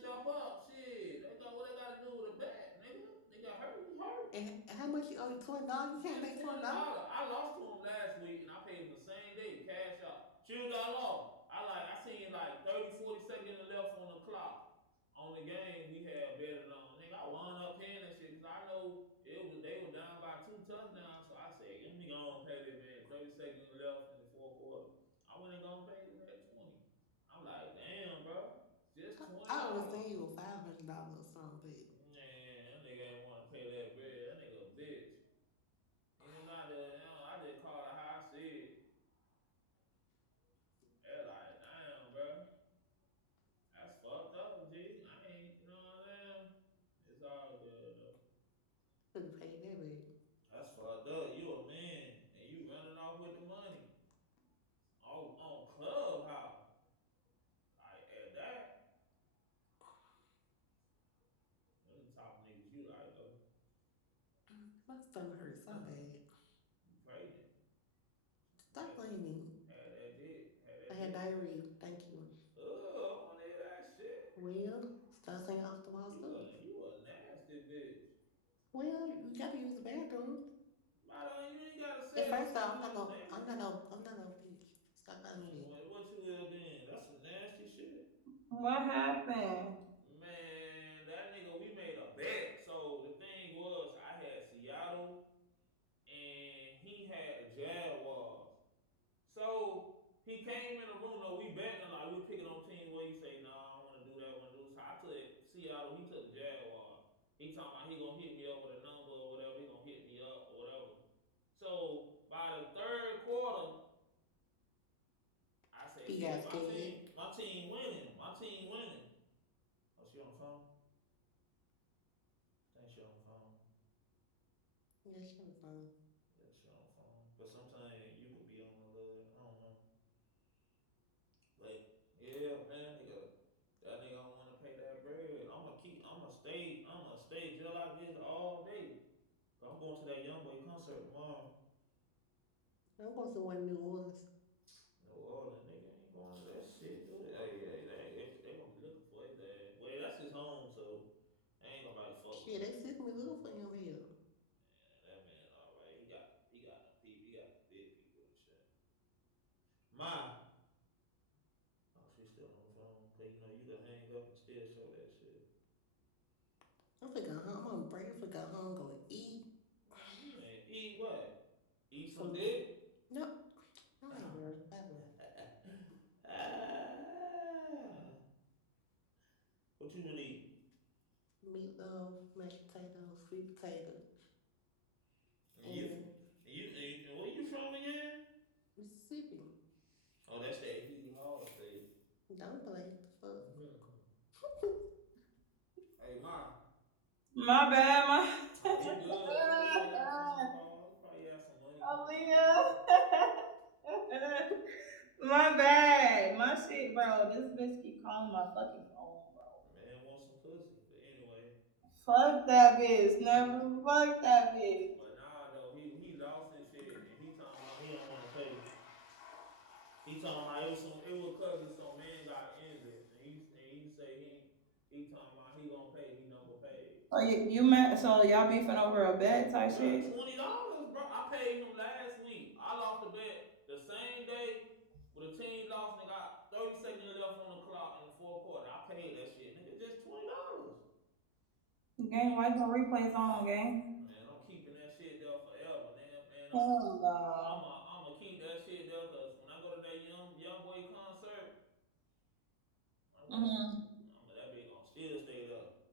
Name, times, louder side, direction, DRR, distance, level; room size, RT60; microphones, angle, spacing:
voice 1, 0.0-4.3 6.0-14.6 15.1-19.0 19.2-24.9 25.3-26.8 27.3-28.6 29.0-30.0 31.9-35.0 36.2-38.8 41.0-42.4 43.7-46.5 47.0-48.1 50.5-53.8 55.0-56.6 57.8-58.7 61.8-63.3 65.7-65.9 67.0-67.4 68.7-69.0 69.7-71.5 72.5-74.3 76.1-78.0 81.0-83.5 85.4-88.0 90.0-95.2 96.1-98.5 99.3-99.9 100.3-107.0 107.4-111.0 111.6-112.0 112.3-113.7 115.7-119.0 120.0-120.7 122.7-123.5 126.4-129.8 131.6-131.8 132.1-133.3 133.8-138.9 139.6-141.5 144.7-151.0 151.6-152.6 154.9-156.2 156.5-157.9 158.5-158.6 159.9-160.3 161.9-165.4 169.9-171.3 171.9-172.6 174.1-174.4 174.9-175.9 176.2-178.2 179.8-180.4 185.6-186.0 186.4-188.2 190.3-191.8 193.4-194.0 196.0-196.5 198.5-202.6 209.6-211.5 213.3-213.5 214.9-218.6 220.1-224.4 224.9-227.0 229.6-233.4 233.7-234.6 235.1-240.7 242.2-242.4 244.0-246.7 247.4-251.5 253.1-255.7, equal, 15° right, -3 dB, 0.5 m, -48 dB
voice 2, 4.3-6.9 29.2-31.9 36.2-36.5 49.1-50.0 59.8-60.0 64.5-66.2 68.7-69.5 70.9-72.3 74.4-74.9 75.2-76.4 78.7-80.4 82.2-84.6 85.1-85.7 116.1-116.9 125.0-125.9 143.0-144.1 152.3-154.1 167.0-169.5 169.9-170.4 172.2-172.4 173.1-173.3 173.6-173.7 174.0-175.1 181.4-184.0 185.6-186.1 188.8-189.5 192.3-192.9 193.2-193.4 194.3-194.8 204.5-204.6 216.8-220.2, left 5 dB, 65° left, 3 dB, 0.6 m, -45 dB
voice 3, 88.5-89.8 197.3-199.0 199.2-200.5 201.8-203.3 203.8-204.4 205.2-209.2 212.1-214.9 227.1-230.0 242.0-243.8 246.5-247.6 253.3-253.8, right 5 dB, 65° right, 3 dB, 0.8 m, -30 dB
5.3 x 2.2 x 3.4 m, 0.81 s
omnidirectional pair, 1.6 m